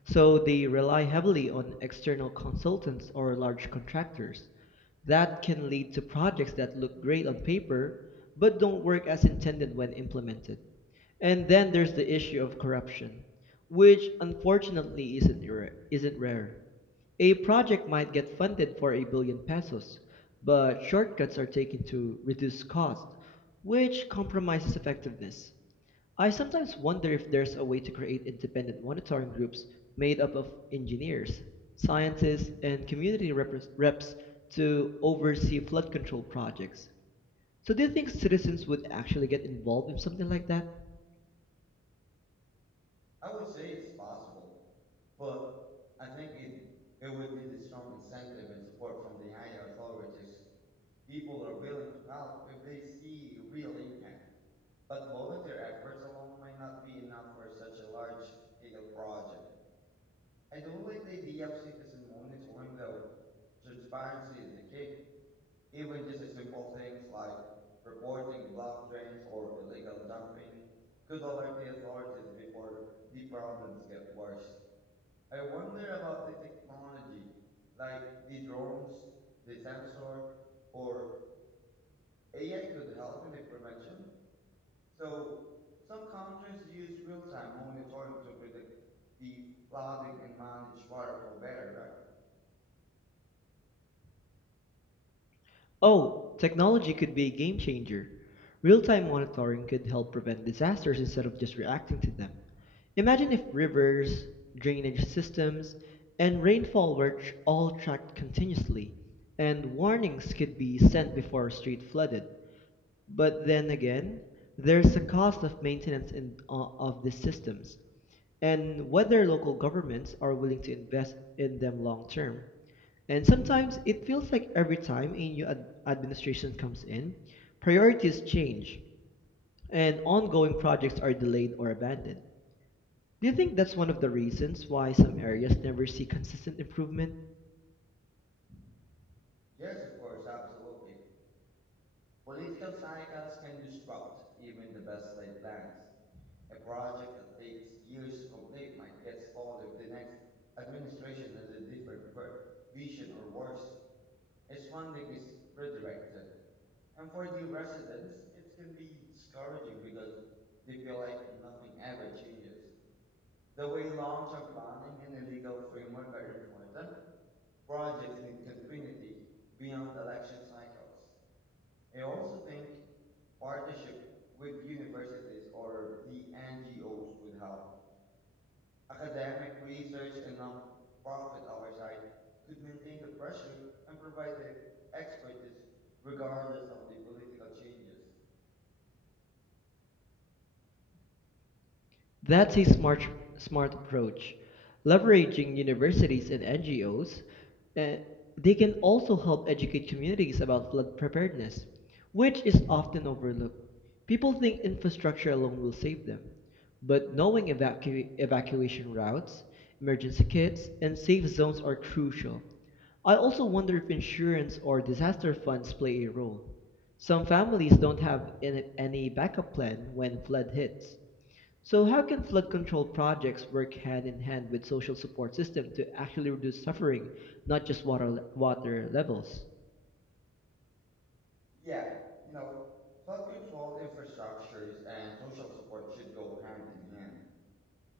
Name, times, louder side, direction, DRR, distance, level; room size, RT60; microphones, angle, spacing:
voice 1, 0.1-4.4 5.0-7.9 8.4-10.6 11.2-13.2 13.7-16.5 17.2-20.0 20.4-22.9 23.2-23.3 23.6-25.5 26.2-29.6 30.0-31.4 31.8-34.1 34.5-36.9 37.7-40.6 95.8-96.1 96.4-98.1 98.6-102.3 103.0-104.2 104.5-105.7 106.2-108.9 109.4-112.2 113.1-114.2 114.6-117.7 118.4-121.1 121.4-122.4 123.1-127.1 127.6-128.8 129.7-132.2 133.2-137.1 192.2-193.1 193.4-194.3 194.6-197.4 197.8-198.0 198.4-201.6 202.1-203.5 204.1-206.2 206.8-209.4 209.8-212.4 213.0-216.4 217.0-220.9 221.7-229.4, left 3 dB, 35° left, 12 dB, 0.6 m, -28 dB
voice 2, 43.2-44.5 45.2-45.4 46.0-46.6 47.0-50.4 51.1-54.1 54.9-58.3 58.6-59.4 60.5-63.0 63.6-64.9 65.7-67.3 67.8-70.6 71.1-72.8 73.1-74.6 75.3-77.2 77.7-79.1 79.4-80.2 80.7-81.1 82.3-84.1 84.9-85.3 85.8-88.6 89.2-89.4 89.7-91.9 138.5-138.6 139.5-140.9 142.3-144.0 144.4-145.8 146.1-146.2 146.5-147.1 147.4-150.0 150.6-152.3 152.7-153.7 154.5-156.2 156.9-160.1 160.6-162.6 163.6-166.9 167.7-169.1 169.6-171.1 171.9-172.7 173.4-173.9 174.3-177.6 178.9-180.6 181.0-182.0 182.4-183.6 183.9-184.5 184.9-185.6 186.0-188.0 231.6-231.9 232.2-232.6 233.0-237.2, equal, 15° right, -4 dB, 5.0 m, -45 dB
29.0 x 11.5 x 9.3 m, 1.3 s
head